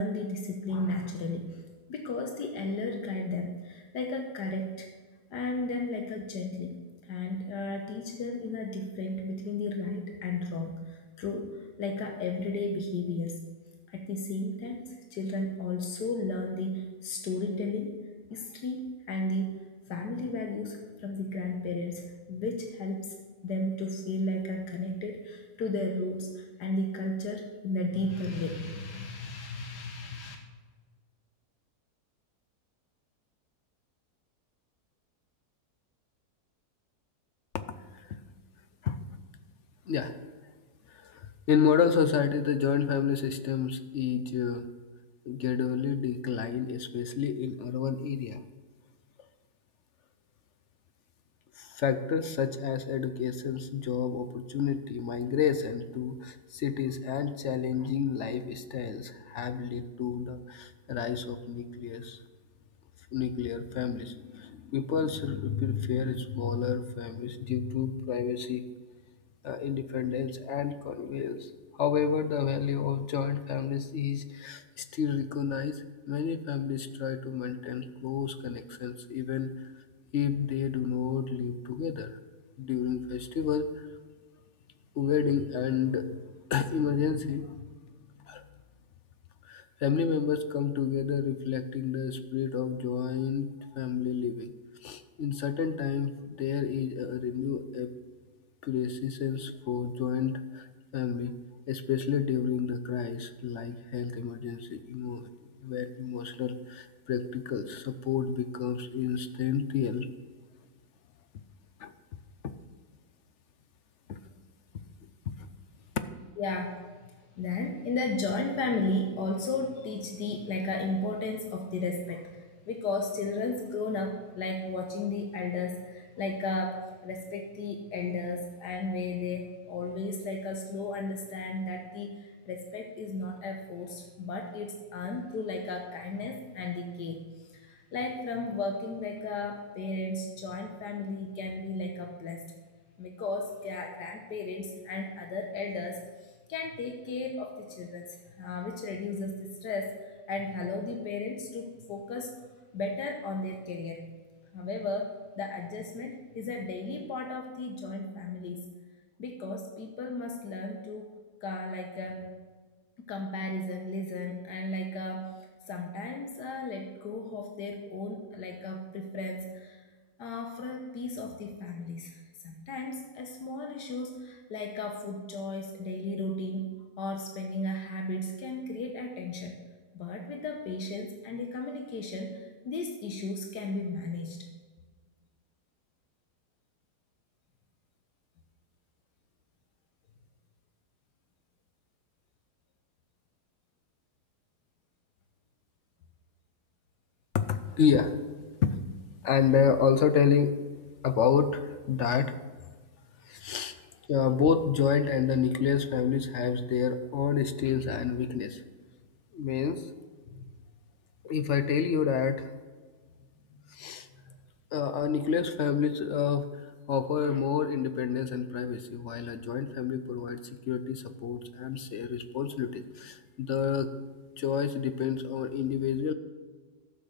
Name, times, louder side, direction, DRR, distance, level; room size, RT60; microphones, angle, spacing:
voice 1, 0.0-1.6 1.9-4.9 5.3-6.8 7.0-13.4 13.9-18.0 18.3-18.8 19.1-23.2 23.4-30.4 116.4-116.8 117.4-142.4 143.0-146.0 146.5-152.4 152.7-154.0 154.5-158.7 159.2-161.1 161.4-162.3 163.1-169.8 170.2-176.7 177.0-179.6 179.9-184.4 210.4-210.5 213.5-213.6 214.3-214.4, left 2 dB, 80° left, 3 dB, 1.6 m, -34 dB
voice 2, 41.0-44.7 45.3-48.4 51.6-62.2 63.1-68.7 69.4-71.5 71.8-79.5 80.1-82.2 82.6-83.7 85.0-86.2 86.5-87.5 88.3-88.4 89.5-93.5 93.7-94.5 94.8-97.9 98.6-100.7 100.9-101.3 101.7-105.3 105.6-110.1 111.8-111.9 112.4-112.5 114.1-114.2 115.3-115.4 197.3-198.2 198.6-198.8 199.2-200.5 201.0-202.4 203.3-203.7 204.1-208.6 209.3-209.8 211.2-212.5 213.7-214.1 214.7-216.5 216.9-220.4 220.7-223.9 224.4-226.1, left 7 dB, 55° left, 11 dB, 0.9 m, -29 dB
12.5 x 7.5 x 6.5 m, 1.4 s
omnidirectional pair, 1.7 m